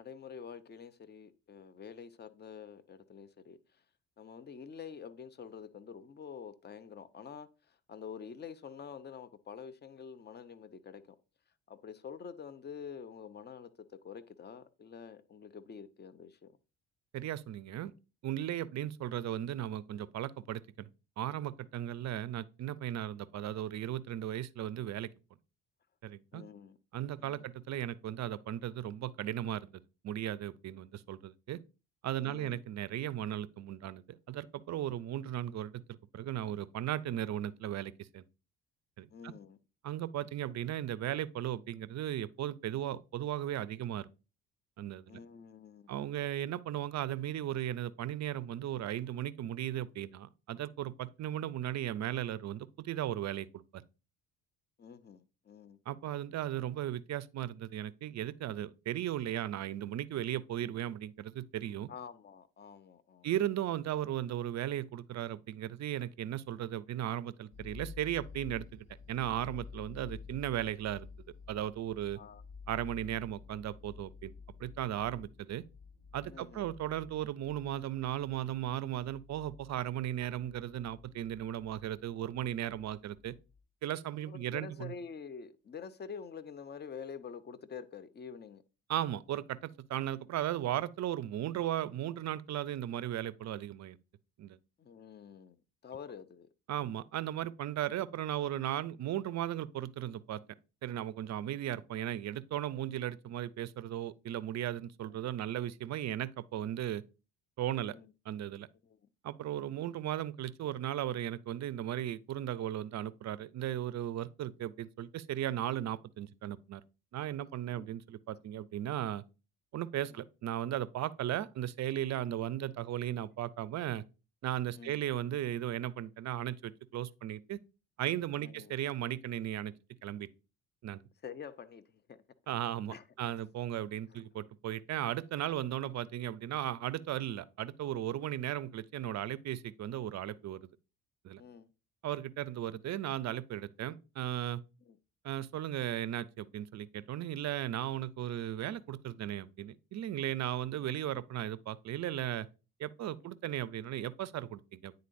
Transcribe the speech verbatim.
நடைமுறை வாழ்க்கையிலயும் சரி, அ வேலை சார்ந்த இடத்துலயும் சரி, நம்ம வந்து இல்லை அப்படின்னு சொல்றதுக்கு வந்து ரொம்ப தயங்குறோம். ஆனா, அந்த ஒரு இல்லை சொன்னா வந்து நமக்கு பல விஷயங்கள் மன நிம்மதி கிடைக்கும். அப்படி சொல்றது வந்து உங்க மன அழுத்தத்த குறைக்குதா? இல்ல உங்களுக்கு எப்படி இருக்கு அந்த விஷயம்? சரியா சொன்னீங்க. "இல்லை" அப்படின்னு சொல்றத வந்து நாம கொஞ்சம் பழக்கப்படுத்திக்கணும். ஆரம்ப கட்டங்கள்ல நான் சின்ன பையனா இருந்தப்ப, அதாவது ஒரு இருபத்தி இரண்டு வயசுல வந்து வேலைக்கு போனேன். சரிங்களா? ம். அந்த ம். காலகட்டத்தில எனக்கு வந்து அத பண்றது ரொம்ப கடினமா இருந்தது. முடியாது அப்படின்னு வந்து சொல்றதுக்கு. அதனால ம். எனக்கு நெறைய மன அழுத்தம் உண்டானது. அதற்கப்புறம் ஒரு மூன்று, நான்கு வருடத்திற்கு பிறகு நான் ஒரு பன்னாட்டு நிறுவனத்தில வேலைக்கு சேர்ந்தேன். சரிங்களா? ம். அங்க பார்த்தீங்க அப்படின்னா, இந்த வேலைப்பளு அப்படிங்கிறது எப்போதும் பெதுவா பொதுவாகவே அதிகமா இருக்கும். அந்த இதுல. ம். அவங்க என்ன பண்ணுவாங்க, அத மீறி ஒரு எனது பணி நேரம் வந்து ஒரு ஐந்து மணிக்கு முடியுது அப்படின்னா, அதற்கு ஒரு பத்து நிமிடம் முன்னாடி என் மேலாளர் வந்து புதிதா ஒரு வேலைய குடுப்பாரு. ம்ஹ்ம். ம். அப்ப வந்து அது ரொம்ப வித்தியாசமா இருந்தது எனக்கு. எதுக்கு அது தெரியும் இல்லையா? நான் ஐந்து மணிக்கு வெளிய போயிருவேன் அப்படிங்கிறது தெரியும். ஆமா, ஆமா, ஆமா. இருந்தும் வந்து அவர் அந்த ஒரு வேலைய குடுக்குறாரு அப்படிங்கிறது எனக்கு என்ன சொல்றது அப்படின்னு ஆரம்பத்தில தெரியல. சரி அப்படின்னு எடுத்துக்கிட்டேன். ஏன்னா ஆரம்பத்தில வந்து அது சின்ன வேலைகளா இருந்தது. அதாவது ஒரு ஆ. அரை மணி நேரம் உட்கார்ந்தா போதும் அப்படின்னு. அப்படித்தான் அது ஆரம்பிச்சது. ம்ஹ்ம். அதுக்கப்புறம் தொடர்ந்து ஒரு மூன்று மாதம், நான்கு மாதம், ஆறு மாதம்னு போக, போக அரை மணி நேரம்ங்கிறது நாற்பத்தி ஐந்து நிமிடம் ஆகிறது. ஒரு மணி நேரம் ஆகிறது. சில சமயம் ஒரு இரண்டு மணி தினசரி தினசரி உங்களுக்கு இந்த மாரி வேலை பளு குடுத்துட்டே இருக்காரு ஈவினிங். ஆமா. ஒரு கட்டத்த தாண்டுனதுக்கப்புறம் அதாவது வாரத்துல ஒரு மூன்று வா மூன்று நாட்களாவது இந்த மாரி வேலைப்பளு அதிகமாயிருச்சு. இந்த ம். தவறு அது. ஆமா. அந்த மாரி பண்றாரு. அப்புறம் நான் ஒரு நான் மூன்று மாதங்கள் பொறுத்திருந்து பார்த்தேன். சரி நாம கொஞ்சம் அமைதியா இருப்போம். ஏன்னா எடுத்தோனே மூஞ்சில அடிச்ச மாரி பேசுறதோ, இல்ல முடியாதுன்னு சொல்றதோ நல்ல விஷயமா எனக்கு அப்ப வந்து தோணல, ம். அந்த இதுல. ம். அப்புறம் ஒரு மூன்று மாதம் கழிச்சு ஒரு நாள் அவரு எனக்கு வந்து இந்த மாரி குறுந்தகவல் வந்து அனுப்புறாரு. இந்த ஒரு ஒர்க் இருக்கு அப்படின்னு சொல்லிட்டு சரியா 4:45க்கு அனுப்புனாரு. நான் என்ன பண்ணேன் ம். அப்படின்னு சொல்லி பார்த்தீங்க அப்படின்னா, ஒண்ணும் பேசல. நான் வந்து அத பார்க்கல. அந்த செயலியில அந்த வந்த தகவலையும் நான் பார்க்காம, நான் அந்த ம். செயலிய வந்து இது என்ன பண்ணிட்டேன்னா, அணைச்சு வச்சு க்ளோஸ் பண்ணிட்டு, ஐந்து மணிக்கு ம். சரியா மடிக்கணினிய அணைச்சுட்டு கிளம்பிட்டேன் நானு. சரியா பண்ணிட்டீங்க. ஆமா. அது போங்க அப்படின்னு தூக்கி போட்டு போயிட்டேன். அடுத்த நாள் வந்தோனே பார்த்தீங்க அப்படின்னா, அடுத்த இல்ல. அடுத்த ஒரு 1 மணி நேரம் கழிச்சு என்னோட அலைபேசிக்கு வந்து ஒரு அழைப்பு வருது. இதுல. ம். அவர்கிட்ட இருந்து வருது. நான் அந்த அழைப்ப எடுத்தேன். ஆ ம். அ "சொல்லுங்க என்னாச்சு?" அப்படின்னு சொல்லி கேட்டோனே, "இல்ல நான் உனக்கு ஒரு வேலை குடுத்துருந்தேனே" அப்படின்னு. "இல்லைங்களே நான் வந்து வெளிய வரப்ப நான் எதுவும் பார்க்கல." "இல்ல, இல்ல எப்ப குடுத்தேனே" அப்படின்னோனே, "எப்ப சார் குடுத்தீங்க?"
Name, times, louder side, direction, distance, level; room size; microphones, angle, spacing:
voice 1, 0.0-3.6 4.2-7.5 7.9-11.2 11.7-16.6 26.3-26.8 27.2-27.4 32.2-32.6 39.1-39.6 45.1-45.9 54.8-55.8 61.9-63.3 69.9-70.0 72.1-72.4 76.3-76.7 84.3-88.6 94.8-96.5 101.4-101.6 105.1-105.3 107.8-108.1 108.8-109.0 109.6-109.8 117.7-117.9 124.8-125.0 128.4-128.7 131.2-131.8 132.1-132.2 132.9-133.0 141.4-141.7 144.9-145.0, left 6 dB, 25° left, 0.6 m, -47 dB
voice 2, 17.1-17.9 18.2-20.9 21.2-25.1 26.0-26.4 26.9-29.7 30.0-31.6 32.0-38.2 39.0-39.3 39.8-44.1 44.8-45.2 45.9-53.8 55.9-61.9 63.2-71.1 71.5-72.2 72.7-74.3 74.6-75.6 76.1-83.4 83.8-84.9 88.9-94.0 94.4-94.6 96.7-100.4 100.8-107.0 107.6-108.0 108.3-108.7 109.2-116.8 117.1-119.2 119.7-124.0 124.4-127.6 128.0-129.7 130.0-130.3 130.8-131.0 132.5-140.7 141.2-141.4 142.0-144.6 145.2-152.5 152.8-154.9, right 12 dB, 45° right, 0.5 m, -36 dB
sound 1, 67.5-83.6, left 5 dB, 60° left, 1.8 m, -51 dB
9.6 x 3.9 x 2.6 m
hypercardioid pair, 55°, 39 cm